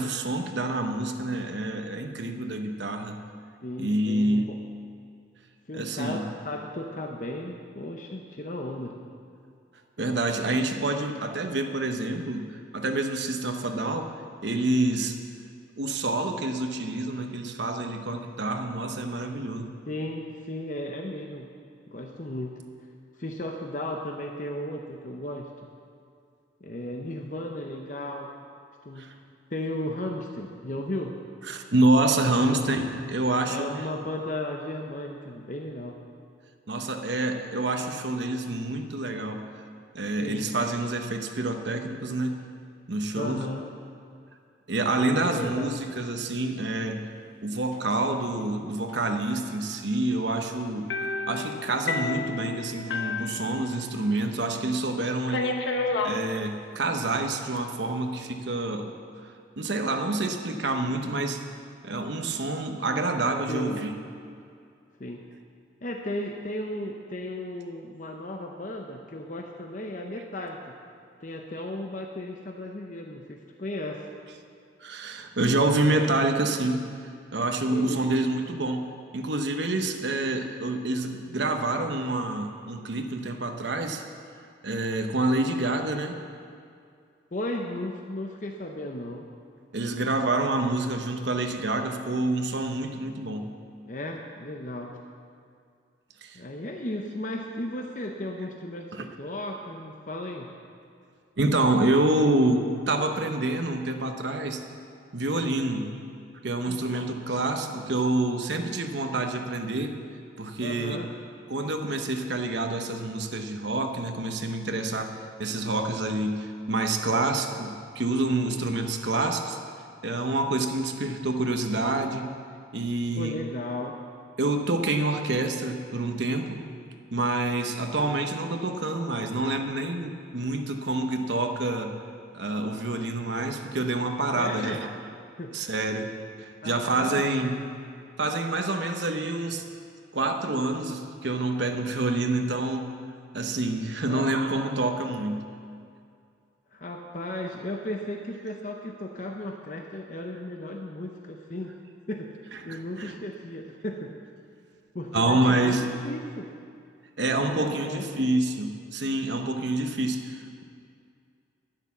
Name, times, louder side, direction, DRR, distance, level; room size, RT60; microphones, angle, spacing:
voice 1, 0.0-3.2 3.8-4.5 5.7-6.3 10.0-15.2 15.8-19.7 29.0-29.1 31.5-33.7 36.7-39.5 39.9-42.4 42.9-43.5 44.7-47.1 47.4-50.9 51.3-55.6 56.0-59.0 59.6-61.4 61.8-63.9 74.8-76.9 77.3-78.9 79.1-84.0 84.6-86.2 89.7-93.5 96.2-96.4 98.9-99.1 101.4-104.6 105.1-105.9 106.4-110.0 110.4-111.0 111.5-119.6 120.0-122.3 122.7-123.4 124.4-126.6 127.1-132.0 132.3-134.9 135.5-137.6 138.2-139.7 140.1-142.9 143.3-145.4 152.6-153.2 155.1-155.8 157.2-160.6, right 2 dB, 70° right, 5 dB, 0.9 m, -27 dB
voice 2, 3.6-4.6 5.7-9.0 19.9-21.5 21.9-22.6 23.2-25.5 26.6-28.3 28.8-29.2 29.5-31.2 32.4-32.6 33.4-36.0 40.2-40.5 43.1-43.7 44.9-45.8 63.5-63.8 65.0-65.2 65.8-70.7 71.2-74.1 77.6-78.0 87.3-89.3 93.9-95.0 96.3-100.5 106.7-106.9 110.6-111.1 123.2-124.0 134.4-134.8 135.4-135.5 136.6-137.2 144.1-144.6 146.7-151.7 152.1-152.4 152.6-154.1 154.9-156.5 157.5-158.1, left 1 dB, 40° left, 2 dB, 0.8 m, -35 dB
sound 1, 50.9-54.1 54.4-54.5 55.3-56.2 57.1-57.6, left 3 dB, 80° left, 1.1 m, -31 dB
11.0 x 10.5 x 7.1 m, 2.3 s
head